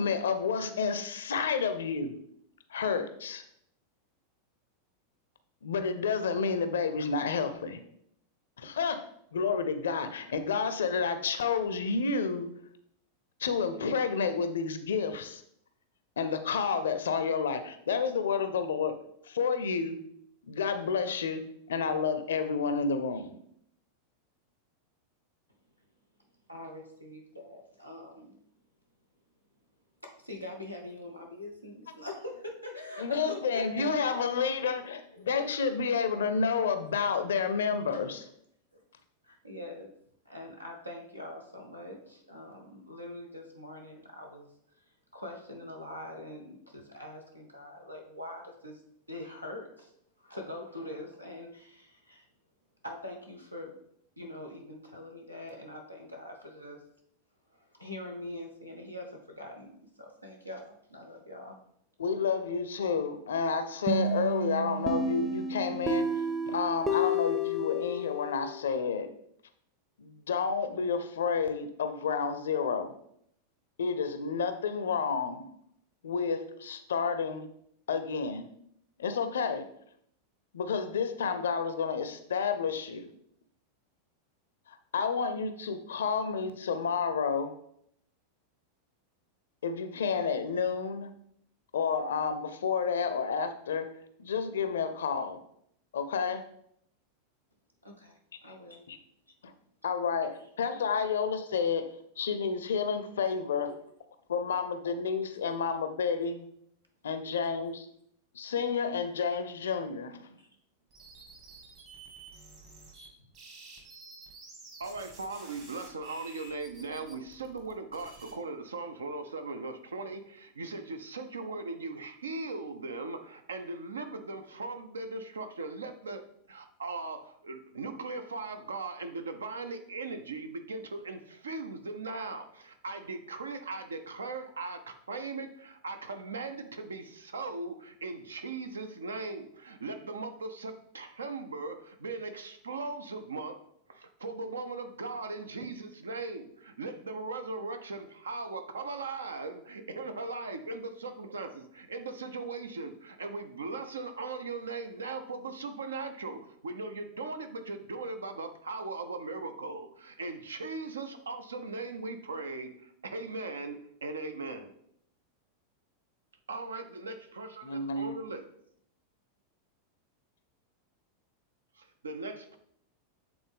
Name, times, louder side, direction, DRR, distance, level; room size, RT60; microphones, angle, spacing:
voice 1, 0.0-2.1 2.7-3.4 5.6-7.8 8.6-9.0 9.3-12.5 13.4-15.4 16.2-19.0 19.3-20.0 20.5-21.4 21.7-23.4 33.0-38.2 62.0-66.1 66.5-69.1 70.0-72.9 73.8-75.5 76.0-77.5 77.9-78.5 79.0-79.7 80.5-83.1 84.7-87.5 89.6-91.1 91.7-93.9 94.2-95.4 95.9-96.4 98.9-99.0 99.4-99.5 99.8-101.9 102.2-103.7 104.3-106.4 107.0-107.9 108.3-110.2 167.6-168.2, left 5 dB, 65° left, 10 dB, 0.5 m, -30 dB
voice 2, 26.5-28.4 30.0-34.2 35.1-35.4 39.2-39.9 40.2-44.5 44.7-44.8 45.1-48.8 49.1-49.9 50.2-52.3 52.8-53.8 54.2-56.8 57.5-61.6 97.8-98.8 103.6-103.8 110.4-110.5, left 1 dB, 90° right, 1 dB, 1.1 m, -44 dB
sound 1, 63.9-68.6, equal, 10° right, 0.6 m, -31 dB
sound 2, 110.9-113.1 113.3-118.3, right 3 dB, 40° right, 1.7 m, -51 dB
voice 3, 114.8-126.2 126.5-143.6 143.9-164.7 166.5-168.5 171.8-172.6, right 3 dB, 70° right, 8 dB, 0.6 m, -39 dB
7.8 x 3.7 x 3.5 m, 0.71 s
figure-of-eight pair, 90°, 0 cm